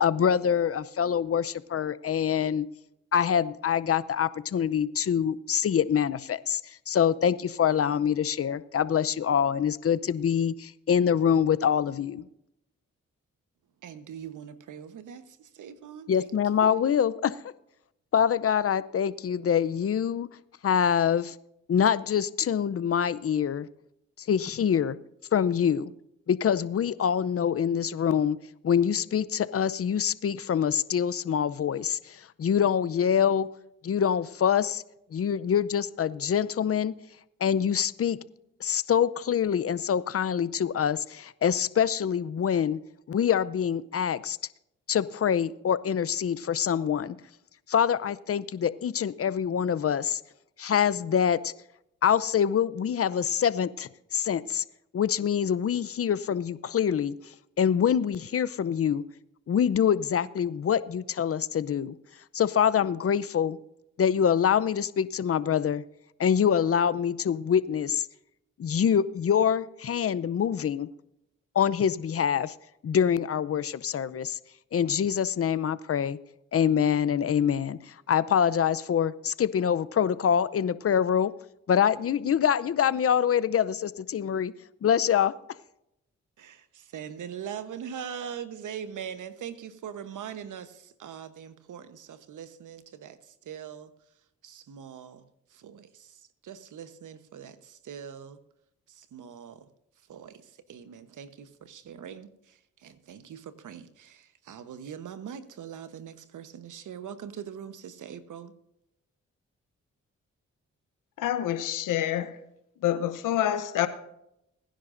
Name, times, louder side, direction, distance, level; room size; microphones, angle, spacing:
voice 1, 0.0-2.7 3.1-12.2 16.1-17.3 18.1-20.3 20.6-21.4 21.7-23.7 24.2-25.0 25.3-25.9 26.3-28.4 28.6-33.5 33.8-34.8 35.1-36.9 37.4-38.2 38.6-42.8 43.1-44.4 44.9-47.2 47.7-50.2 50.6-51.5 52.0-54.6 54.9-57.1 57.6-59.0 59.5-61.9 62.3-63.6 64.0-65.8 66.2-68.1 68.6-70.9 71.5-72.5 72.8-74.4 74.7-76.2 76.5-81.3 81.7-84.5 84.8-85.3, left 8 dB, 50° left, 0.7 m, -25 dB
voice 2, 13.8-16.3 16.6-16.7 86.4-93.9 94.4-98.4 98.9-99.7 100.1-108.5, right 8 dB, 75° right, 1.1 m, -42 dB
voice 3, 111.2-112.4 112.8-113.9, left 12 dB, 85° left, 0.9 m, -27 dB
21.5 x 10.5 x 2.6 m
supercardioid pair, 50°, 31 cm